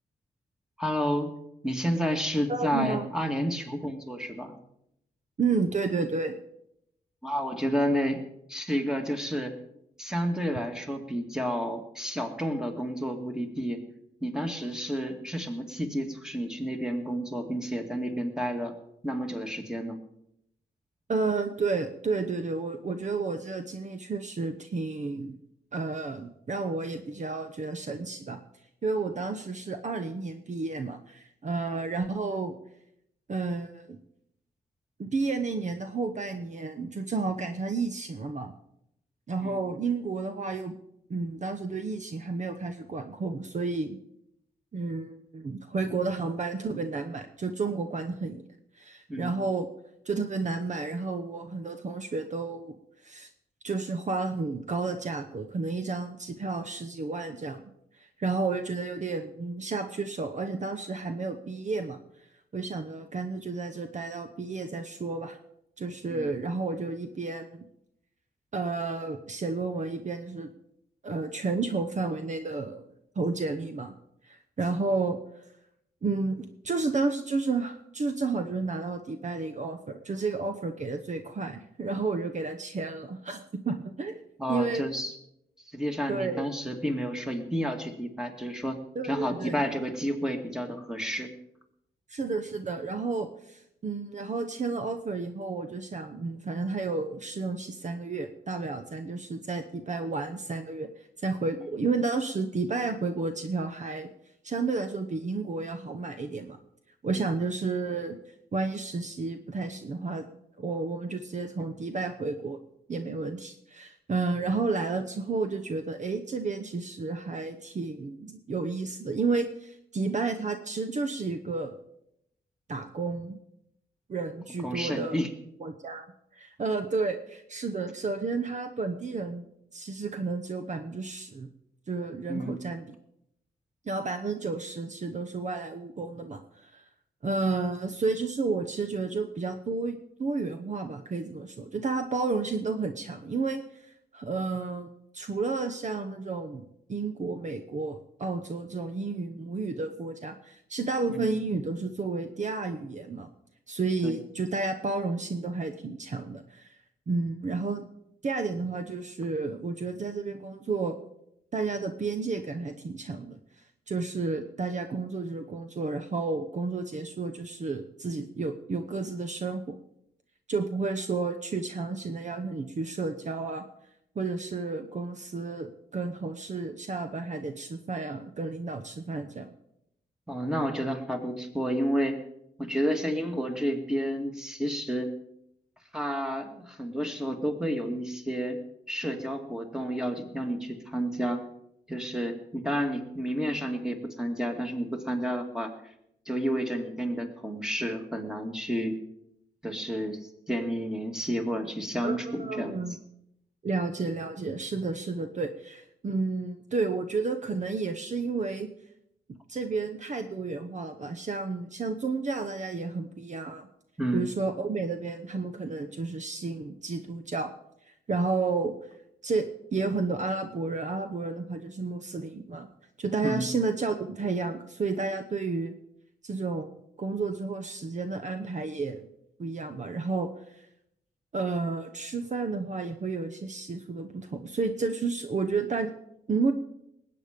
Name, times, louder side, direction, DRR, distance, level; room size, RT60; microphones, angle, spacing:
voice 1, 0.8-1.3 1.6-4.5 7.2-8.2 8.5-9.5 10.0-13.8 14.2-18.7 19.0-20.0 39.4-39.6 49.1-49.3 66.1-66.3 84.4-85.2 85.7-88.8 89.0-91.3 107.1-107.3 124.6-125.3 132.3-132.6 151.1-151.4 154.0-154.2 180.3-182.2 182.6-185.1 185.9-188.6 188.9-191.4 191.9-195.9 196.3-199.0 199.6-202.8 214.0-214.3 223.2-223.5, equal, 5° right, 4 dB, 2.1 m, -30 dB
voice 2, 2.5-3.1 5.4-6.4 21.1-25.4 25.7-28.4 28.8-32.6 33.3-33.9 35.0-38.5 39.3-40.8 41.1-44.0 44.7-48.4 48.7-49.7 50.0-52.8 53.0-53.3 53.6-57.6 58.0-62.0 62.5-65.4 65.8-67.6 68.5-70.5 71.0-72.8 73.2-73.9 74.3-75.4 76.0-84.2 84.5-84.8 86.1-86.5 88.9-89.5 92.1-104.1 104.4-106.6 107.0-108.2 108.5-110.3 110.6-112.6 112.9-121.7 122.7-123.4 124.1-125.2 125.6-126.1 126.3-129.4 129.7-131.5 131.9-132.8 133.9-136.8 137.2-153.3 153.7-156.7 157.1-157.8 158.2-161.0 161.5-163.4 163.9-169.8 170.5-173.6 174.2-179.5 202.0-203.0 203.6-208.7 209.5-213.7 214.1-217.5 218.1-218.7 219.2-222.7 223.0-225.7 226.2-226.7 227.0-229.0 229.4-230.7 231.3-235.9 236.3-236.5, right 3 dB, 45° right, 8 dB, 0.9 m, -31 dB
20.0 x 8.7 x 5.2 m, 0.77 s
cardioid pair, 95°, 17 cm